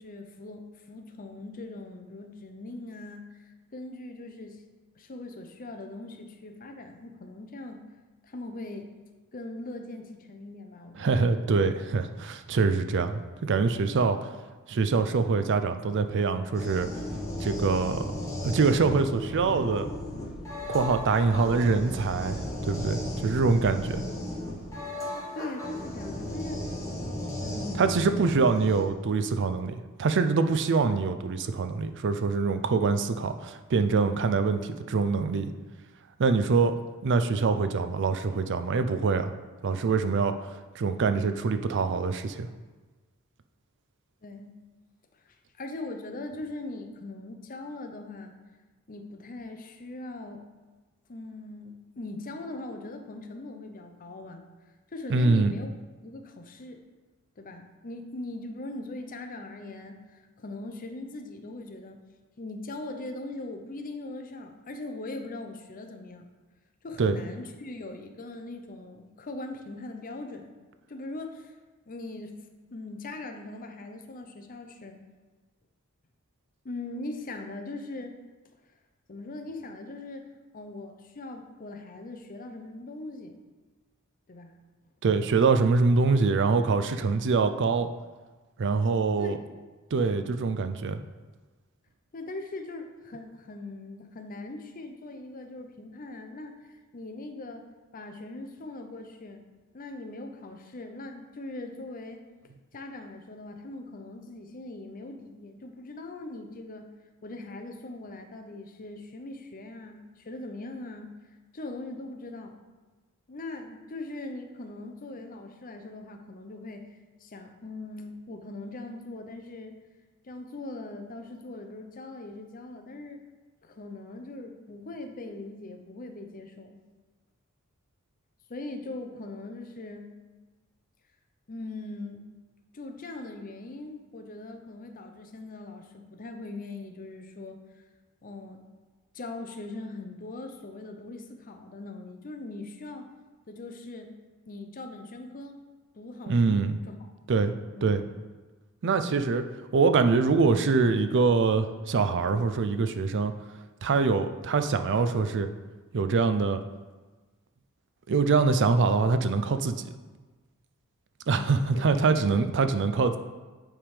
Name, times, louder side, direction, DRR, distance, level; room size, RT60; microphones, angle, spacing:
voice 1, 0.0-4.6 5.0-7.8 8.2-8.9 9.3-11.2 25.3-26.8 27.4-28.3 44.2-44.5 45.2-48.3 48.9-50.4 51.1-54.4 54.9-55.7 56.0-56.8 57.4-62.0 62.4-66.3 66.8-70.6 70.9-71.5 71.9-72.4 72.7-75.0 76.6-78.2 79.1-83.4 84.3-84.6 89.2-89.4 92.1-96.7 96.9-97.6 97.9-99.4 99.7-102.2 102.7-106.9 107.2-111.2 111.5-112.6 113.3-116.9 117.2-119.8 120.2-123.2 123.6-126.8 128.5-130.1 131.5-132.2 132.7-137.8 138.2-138.6 139.1-143.1 143.5-144.2 144.5-145.6 145.9-146.9 147.7-148.2 161.3-161.9, left 2 dB, 40° left, 5 dB, 0.6 m, -40 dB
voice 2, 11.0-14.3 14.7-16.9 17.4-18.1 18.4-19.9 20.7-24.0 27.7-35.5 36.2-39.3 39.6-40.3 40.8-42.5 55.1-55.5 67.0-67.2 85.0-87.9 88.6-89.4 89.9-91.0 146.3-146.8 147.3-147.5 147.8-148.0 148.8-153.3 153.8-155.5 155.9-156.6 158.1-159.9 161.3-163.2, right 4 dB, 55° right, 9 dB, 0.4 m, -24 dB
sound 1, 16.5-28.8, left 1 dB, 15° left, 1.3 m, -35 dB
sound 2, 16.6-24.8, equal, 5° right, 0.5 m, -45 dB
8.7 x 3.6 x 4.9 m, 1.3 s
head